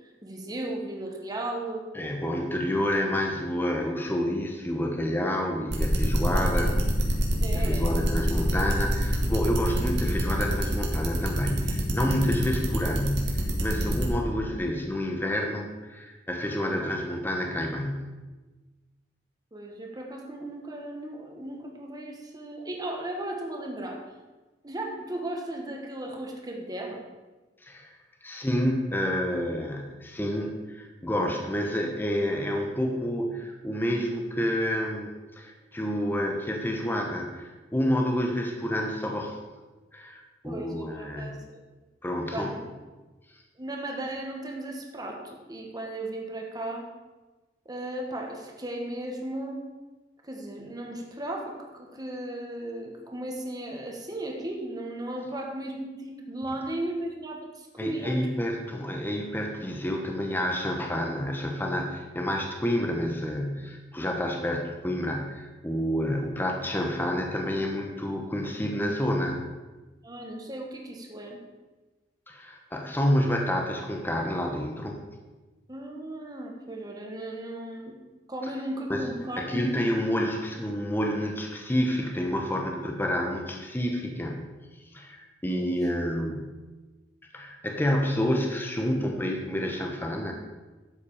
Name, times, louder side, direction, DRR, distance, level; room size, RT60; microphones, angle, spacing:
voice 1, 0.0-1.9 7.4-8.0 19.5-24.0 24.6-27.0 40.4-41.4 42.3-42.6 43.6-46.9 47.7-49.6 50.2-58.2 70.0-71.4 75.7-78.0 78.3-80.0 85.5-85.7, right 1 dB, 20° right, 1 dB, 1.8 m, -36 dB
voice 2, 1.9-6.8 7.5-18.1 27.6-27.9 28.2-39.4 39.9-41.4 42.0-42.5 57.8-69.4 72.3-75.0 78.9-79.1 79.4-84.5 84.9-86.5 87.3-90.3, equal, 10° left, 2 dB, 1.2 m, -29 dB
sound 1, 5.7-14.0, equal, 70° right, 2.3 m, -24 dB
12.0 x 8.1 x 5.0 m, 1.2 s
head